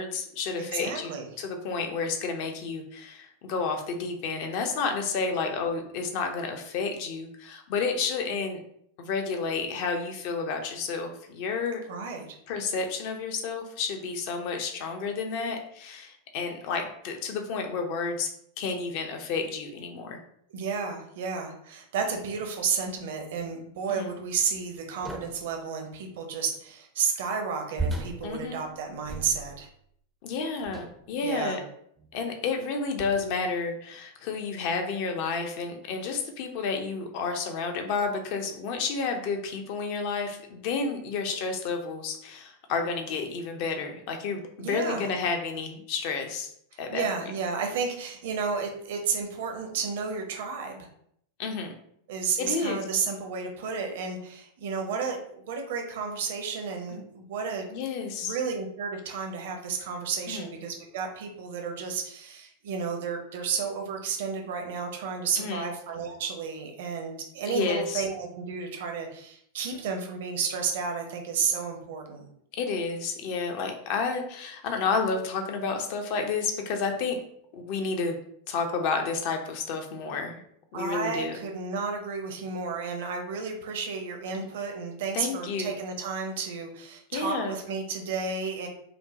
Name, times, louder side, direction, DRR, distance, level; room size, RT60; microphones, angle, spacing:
voice 1, 0.0-8.6 9.0-11.8 12.5-18.3 18.6-20.2 23.9-24.1 28.2-28.6 30.2-31.6 32.1-46.5 46.8-47.3 51.4-51.7 52.4-52.8 56.9-57.0 57.7-58.4 60.3-60.5 65.4-65.7 67.5-68.0 72.5-77.2 77.5-78.2 78.5-80.4 80.7-81.4 84.3-84.5 85.1-85.7 87.1-87.5, left 4 dB, 45° left, 4 dB, 0.6 m, -31 dB
voice 2, 0.7-1.3 11.9-12.4 20.5-29.7 31.2-31.6 44.6-45.2 46.7-50.9 52.1-57.7 58.2-72.3 80.7-88.7, right 5 dB, 55° right, 3 dB, 0.7 m, -32 dB
sound 1, 25.0-25.5 27.8-29.7 30.6-31.1 32.0-32.1 33.0-33.4, right 2 dB, 10° right, 0.5 m, -36 dB
5.1 x 2.1 x 2.9 m, 0.69 s
figure-of-eight pair, 90°, 0 cm